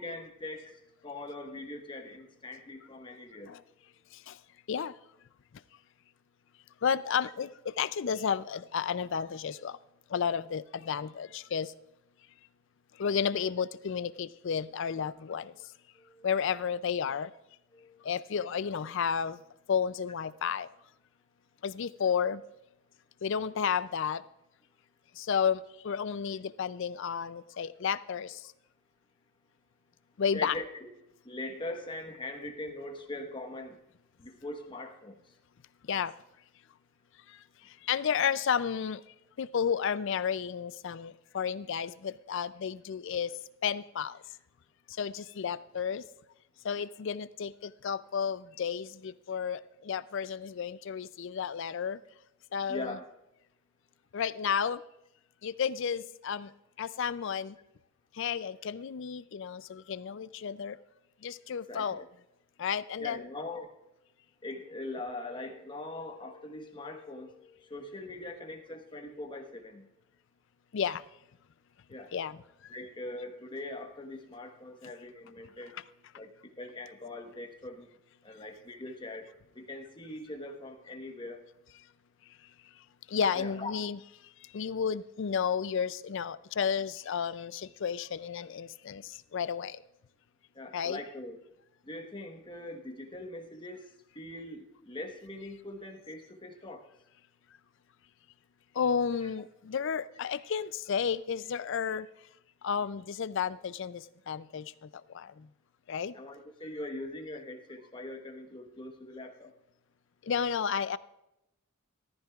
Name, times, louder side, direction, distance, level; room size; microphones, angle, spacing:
voice 1, 0.0-3.5 16.0-16.3 17.7-18.0 30.3-30.7 31.2-33.8 34.2-35.2 52.7-53.0 61.7-62.0 63.0-63.7 64.4-69.8 71.9-72.1 72.7-75.7 76.1-76.3 76.6-77.9 78.2-79.3 79.5-81.4 83.3-83.7 90.5-91.4 91.8-93.9 94.1-96.9 99.2-99.3 106.1-109.5, left 2 dB, 25° left, 1.2 m, -42 dB
voice 2, 6.8-9.8 10.1-11.7 12.9-15.5 16.2-17.3 18.0-19.4 19.7-20.7 21.6-22.4 23.2-24.2 25.1-28.5 30.2-30.6 35.9-36.1 37.3-39.0 39.4-43.3 43.6-44.2 44.9-46.1 46.6-52.0 52.5-53.0 54.1-54.8 55.4-56.5 56.8-57.6 58.1-60.8 61.2-62.0 62.6-63.2 70.7-71.0 72.1-72.7 75.7-75.8 82.8-82.9 83.1-89.8 90.7-91.0 98.7-102.1 102.6-105.5 105.9-106.1 110.2-111.0, left 7 dB, 60° left, 0.4 m, -32 dB
15.0 x 14.0 x 2.4 m
head